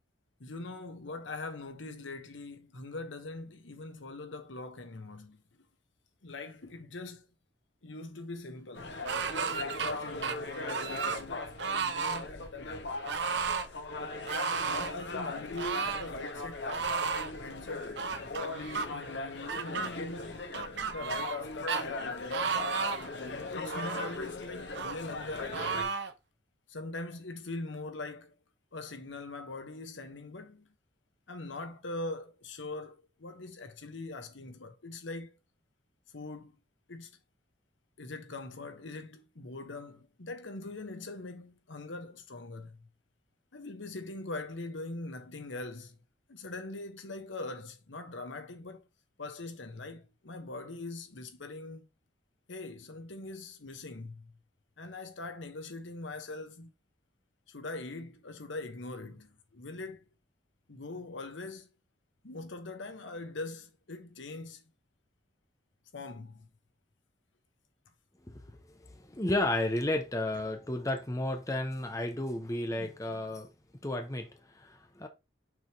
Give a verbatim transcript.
You know what I have noticed lately? Hunger doesn't even follow the clock anymore. Like it just used to be simple. Eat breakfast in the morning, sleep enough, and go at the night. Now I feel hungry at the right set time, mindset, body, and even skin the right after dinner. It's not always like real hunger either. Sometimes it feels more like a signal my body is sending, but I'm not uh, sure what it's actually asking for. It's like food. It's is it comfort? Is it boredom? That confusion itself make hunger stronger. I will be sitting quietly doing nothing else, and suddenly it's like a urge, not dramatic but persistent. Like my body is whispering, "Hey, something is missing," and I start negotiating myself. Should I eat or should I ignore it? Will it go always most of the time or it does it change form? Yeah, I relate uh, to that more than I do be like uh, to admit.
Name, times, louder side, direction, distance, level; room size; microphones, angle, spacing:
voice 1, 0.4-5.4 6.2-7.3 7.8-8.9 9.3-12.9 14.0-14.2 14.6-17.1 17.3-18.0 18.4-20.5 20.8-22.4 23.2-25.9 26.7-28.3 28.7-30.7 31.3-35.4 36.1-36.6 36.9-37.2 38.0-42.9 43.5-46.0 46.3-48.8 49.2-51.9 52.5-54.3 54.8-56.7 57.5-60.0 60.7-61.7 62.2-64.6 65.9-66.5, left 2 dB, 90° left, 1.1 m, -42 dB
sound 1, 8.7-25.8, left 3 dB, 70° left, 1.3 m, -40 dB
sound 2, 9.1-9.9 10.2-11.2 11.6-12.2 13.1-13.7 14.3-14.9 15.6-16.1 16.7-17.3 18.0-18.9 19.5-19.9 20.5-21.4 21.7-21.8 22.3-23.1 23.6-24.2 24.7-25.0 25.5-26.1, right 5 dB, 70° right, 0.8 m, -33 dB
voice 2, 68.3-73.5 73.8-75.1, left 1 dB, 15° left, 0.8 m, -33 dB
6.5 x 3.5 x 4.4 m
head